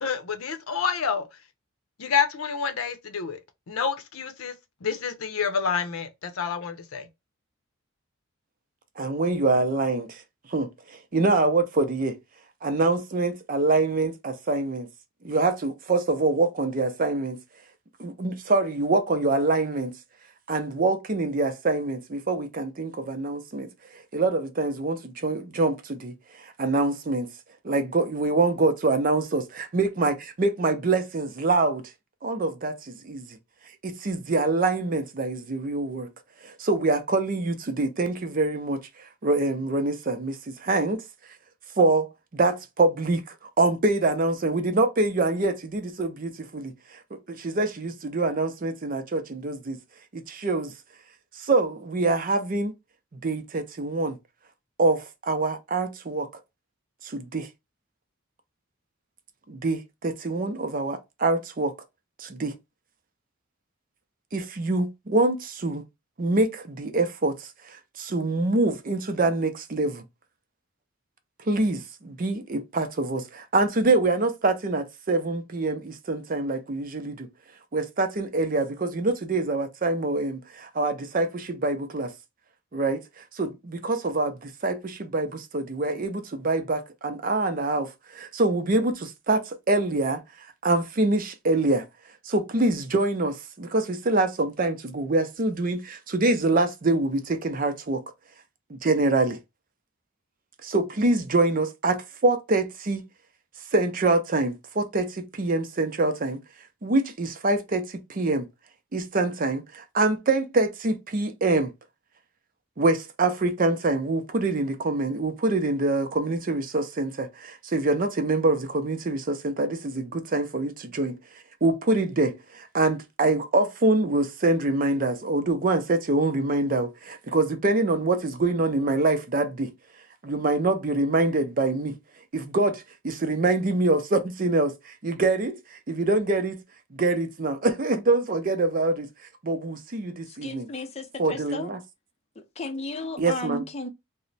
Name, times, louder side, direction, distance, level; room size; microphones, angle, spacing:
voice 1, 0.0-1.3 2.0-3.4 3.7-4.5 4.8-7.1, left 6 dB, 85° left, 0.6 m, -28 dB
voice 2, 9.0-10.2 10.5-12.2 12.6-14.9 15.2-17.4 18.0-19.9 20.5-23.7 24.1-27.3 27.6-31.9 32.2-33.4 33.8-36.1 36.4-38.8 39.2-41.0 41.8-43.2 43.6-49.8 50.1-50.7 51.4-52.7 53.1-54.2 54.8-56.3 57.0-57.5 59.5-61.7 62.2-62.5 64.3-65.8 66.2-70.0 71.5-77.3 77.7-82.1 82.7-90.2 90.6-91.9 92.2-98.0 98.7-99.4 100.6-103.1 103.7-106.4 106.8-108.5 108.9-111.7 112.8-121.2 121.6-129.7 130.2-131.9 132.3-136.6 136.9-139.1 139.4-140.7 141.2-141.8 143.2-143.7, right 2 dB, 40° right, 0.5 m, -25 dB
voice 3, 140.3-141.7 142.4-143.9, left 2 dB, 30° left, 0.5 m, -34 dB
3.1 x 2.1 x 4.0 m
head